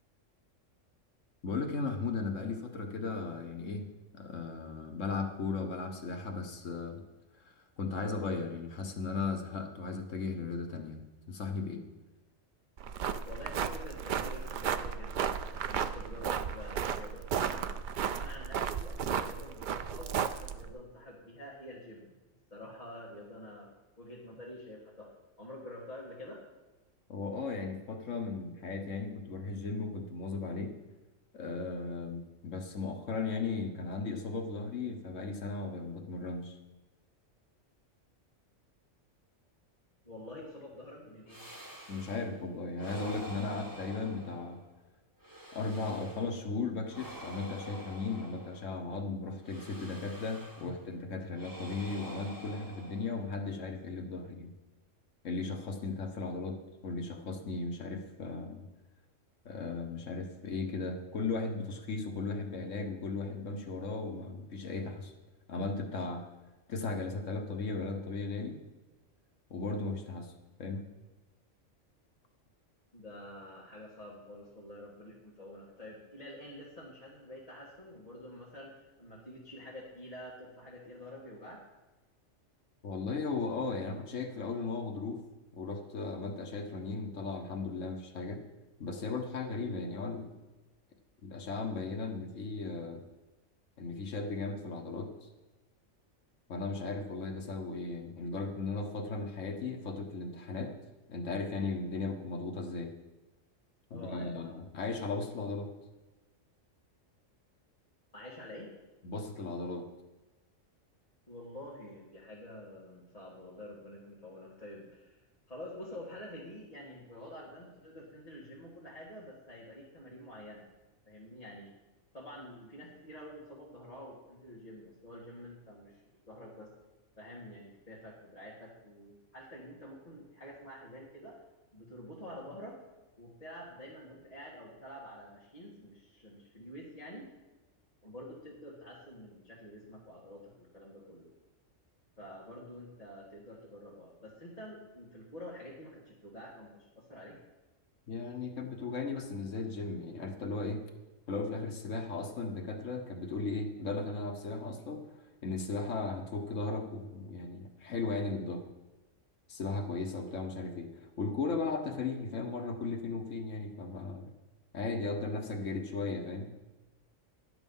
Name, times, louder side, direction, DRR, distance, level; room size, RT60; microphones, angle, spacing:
voice 1, 1.4-3.8 4.1-7.0 7.4-11.0 11.3-11.8 27.1-30.7 31.3-36.6 41.9-44.6 45.5-54.5 55.2-58.7 59.4-65.1 65.5-66.2 66.7-68.6 69.5-70.3 70.6-70.8 82.8-85.2 85.5-88.4 88.8-90.3 91.2-93.0 93.8-95.3 96.5-100.8 101.1-102.9 103.9-105.7 109.0-109.9 148.1-150.8 151.3-155.1 155.4-158.6 159.5-160.9 161.2-164.2 164.7-166.5, left 3 dB, 70° left, 4 dB, 1.4 m, -36 dB
sound 1, 12.8-20.7, right 7 dB, 70° right, 0.4 m, -34 dB
voice 2, 13.2-17.7 18.2-22.1 22.5-23.7 24.0-25.1 25.4-26.4 40.0-41.5 50.6-50.7 72.9-81.6 103.9-104.7 108.1-108.7 111.3-115.2 115.5-120.7 121.1-121.7 122.1-126.7 127.2-131.4 131.7-132.8 133.2-137.3 138.0-141.3 142.2-147.4, left 1 dB, 30° left, -6 dB, 1.8 m, -48 dB
sound 2, 41.3-42.4 42.7-44.7 45.2-46.4 46.9-48.9 49.4-50.8 51.3-53.4, equal, 15° right, 1.4 m, -47 dB
11.5 x 7.9 x 5.5 m, 1.1 s
omnidirectional pair, 1.4 m